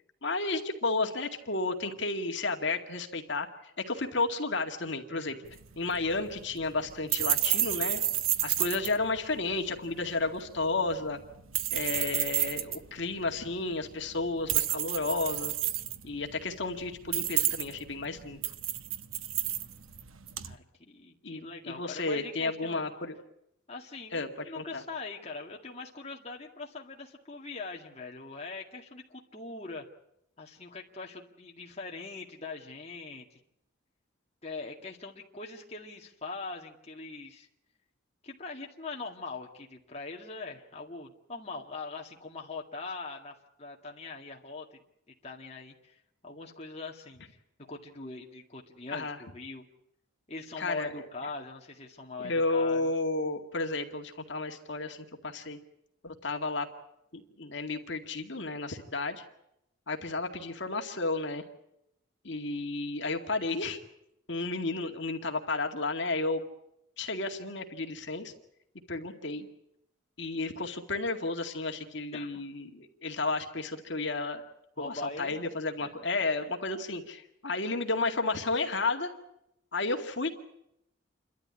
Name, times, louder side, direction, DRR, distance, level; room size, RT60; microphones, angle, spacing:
voice 1, 0.2-5.4 5.8-8.0 8.4-11.2 11.7-15.5 16.0-18.4 21.2-23.2 24.1-24.3 24.6-24.8 48.9-49.2 50.6-51.0 52.2-55.6 56.0-56.7 57.1-59.2 59.9-61.4 62.2-63.8 64.3-66.4 67.0-68.3 68.9-69.5 70.2-74.4 74.8-79.1 79.7-80.3, left 3 dB, 60° left, 4 dB, 2.1 m, -32 dB
sound 1, 5.5-20.5, right 12 dB, 85° right, 1.1 m, -32 dB
voice 2, 20.4-22.8 23.7-29.9 30.4-33.4 34.4-37.5 38.2-44.8 45.2-47.4 47.7-49.7 50.3-52.8 72.1-72.4 74.8-75.4 75.8-75.9, left 3 dB, 30° left, 0 dB, 2.1 m, -42 dB
28.5 x 13.0 x 9.9 m, 0.80 s
head